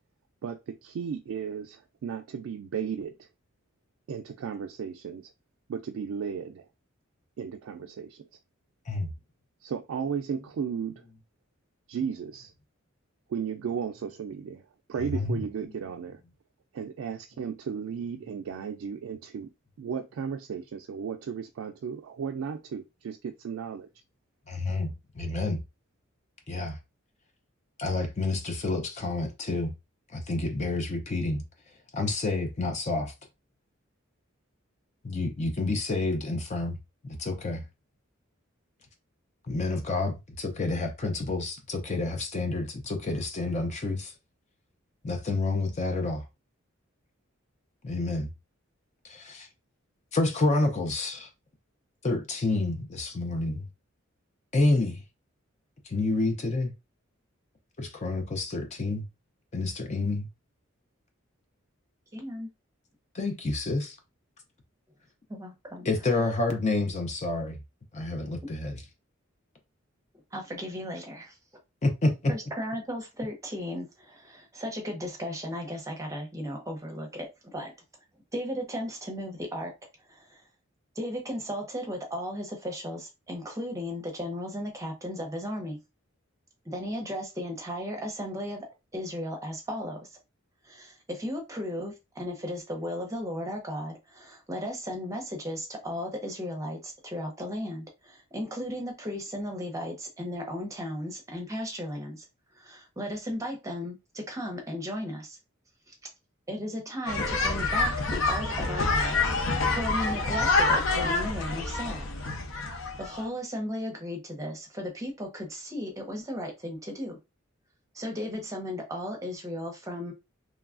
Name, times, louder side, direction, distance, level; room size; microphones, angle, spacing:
voice 1, 0.4-3.3 4.1-5.3 5.7-6.7 7.4-8.3 9.6-11.0 11.9-12.5 13.3-14.6 14.9-16.2 16.7-19.5 19.8-23.9, right 7 dB, 90° right, 0.3 m, -35 dB
voice 2, 24.5-25.6 26.5-26.8 27.8-29.7 30.1-31.4 31.9-33.1 35.0-36.8 37.0-37.6 39.5-44.1 45.0-46.2 47.8-48.3 49.0-49.5 50.1-51.3 52.0-53.7 54.5-55.0 55.8-56.7 57.8-59.1 59.5-60.3 63.1-64.0 65.8-67.6 67.9-68.8 71.8-72.3, left 2 dB, 35° left, 0.5 m, -29 dB
voice 3, 62.1-62.5 65.3-65.9 70.3-71.4 72.3-77.7 78.3-79.7 80.1-80.4 80.9-85.8 86.6-88.7 88.9-90.2 90.6-102.2 102.5-105.4 105.9-106.0 106.5-112.1 113.0-117.2 117.9-120.1, equal, 15° right, 0.7 m, -35 dB
sound 1, 107.1-113.2, left 3 dB, 70° left, 0.6 m, -27 dB
3.0 x 2.3 x 2.4 m
head